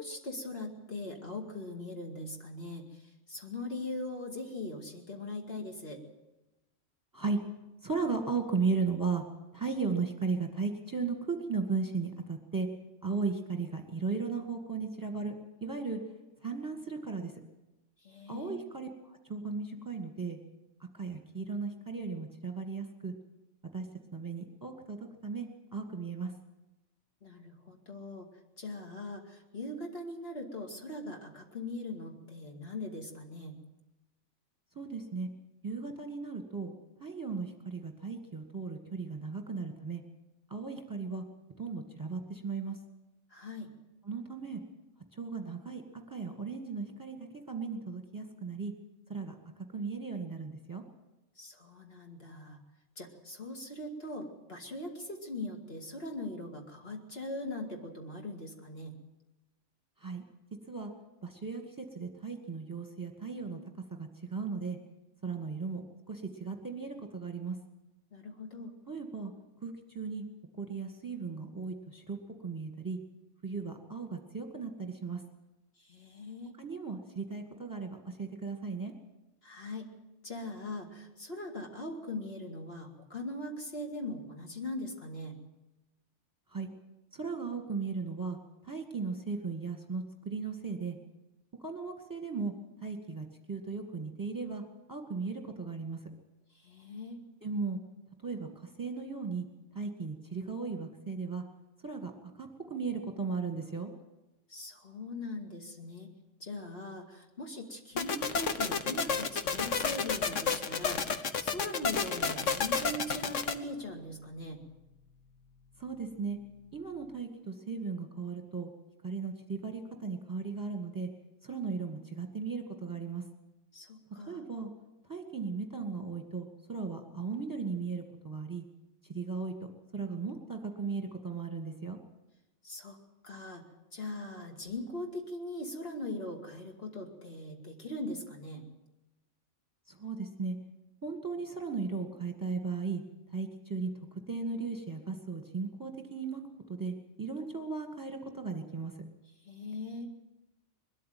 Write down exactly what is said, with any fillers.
うして空って青く見えるんですかね。その理由をぜひ教えてもらいたいです。はい。空が青く見えるのは、太陽の光が大気中の空気の分子に当たって、青い光がいろいろな方向に散らばる、いわゆる散乱するからです。へ青いえ、光は波長が短いので、赤や黄色の光よりも散らばりやすく、私たちの目に多く届くため青く見えます。なるほど。じゃあ、夕方になると空が赤く見えるのってなんでですかね。そうですね。夕方になると太陽の光が大気を通る距離が長くなるため、青い光はほとんど散らばってしまいます。はい。このため、波長が長い赤やオレンジの光だけが目に届きやすくなり、空が赤く見えるようになるんですよ。そうなんだ。じゃあ、そうすると、場所や季節によって空の色が変わっちゃうなんてこともあるんですかね。はい。実は場所や季節で大気の様子や太陽の高さが違うので、空の色も少し違って見えることがあります。なるほど。例えば空気中に埃や水分が多いと白っぽく見えたり、冬は青が強くなったりします。へえ。他にも知りたいことがあれば教えてくださいね。はい。じゃあ、空が青く見えるのは他の惑星でも同じなんですかね。はい。空が青く見えるのは大気の成分やその作りのせいで、他の惑星でも大気が地球とよく似ていれば青く見えることがあります。へえ。でも、例えば火星のように大気に塵が多い惑星では空が赤っぽく見えることもあるんですよ。そうなんですね。じゃあ、もし地球の大気が何か違いすぎるのでしたら、空の色も全然違って見えちゃうんですかね。そうですね。今の大気と成分が変わると光の散りばり方に変わりがあるので、空の色も違って見えることがあります。そっか。例えば大気にメタンが多いと空は青緑に見えることがあり、塵が多いと空がもっと赤く見えることもあるんですよ。そっか。じゃあ、人工的に空の色を変えることってできるんですかね。そうですね。本当に空の色を変えたい場合、大気中に特定の粒子やガスを人工的にまくことで理論上は変えることができます。へえ。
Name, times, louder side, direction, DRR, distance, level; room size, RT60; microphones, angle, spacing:
voice 1, 0.0-3.0 3.3-6.0 18.0-18.6 27.2-28.3 28.6-33.6 43.3-43.7 51.4-52.6 53.0-58.9 68.1-68.7 75.8-76.5 79.4-79.9 80.2-85.4 96.5-97.2 104.5-106.1 106.4-114.6 123.7-124.4 132.6-133.0 133.2-133.6 133.9-138.7 149.4-150.1, left 2 dB, 55° left, 2 dB, 2.6 m, -41 dB
voice 2, 7.8-9.2 9.5-12.7 13.0-15.3 15.6-16.0 16.4-17.3 18.3-20.4 20.9-23.1 23.7-23.9 24.1-25.0 25.2-26.3 34.8-35.3 35.6-36.7 37.0-40.0 40.5-41.2 41.6-42.8 44.1-44.6 45.1-48.7 49.1-49.4 49.7-50.8 60.0-60.2 60.7-60.9 61.2-63.6 63.9-64.8 65.2-67.6 68.9-69.3 69.6-70.2 70.6-72.2 72.4-73.0 73.4-75.2 76.6-78.9 86.5-86.7 87.1-88.4 88.6-91.0 91.6-92.5 92.8-94.6 94.9-96.0 97.4-97.8 98.2-99.5 99.7-101.4 101.8-102.1 102.4-103.9 115.8-116.4 116.7-118.7 119.0-121.1 121.4-123.2 124.3-124.7 125.1-128.6 129.0-132.0 139.9-140.6 141.0-143.0 143.3-143.9 144.3-146.4 146.7-148.9, right 4 dB, 15° right, 4 dB, 2.0 m, -36 dB
sound 1, 108.0-113.5, left 5 dB, 90° left, 1.4 m, -30 dB
21.5 x 13.0 x 9.3 m, 0.99 s
omnidirectional pair, 1.2 m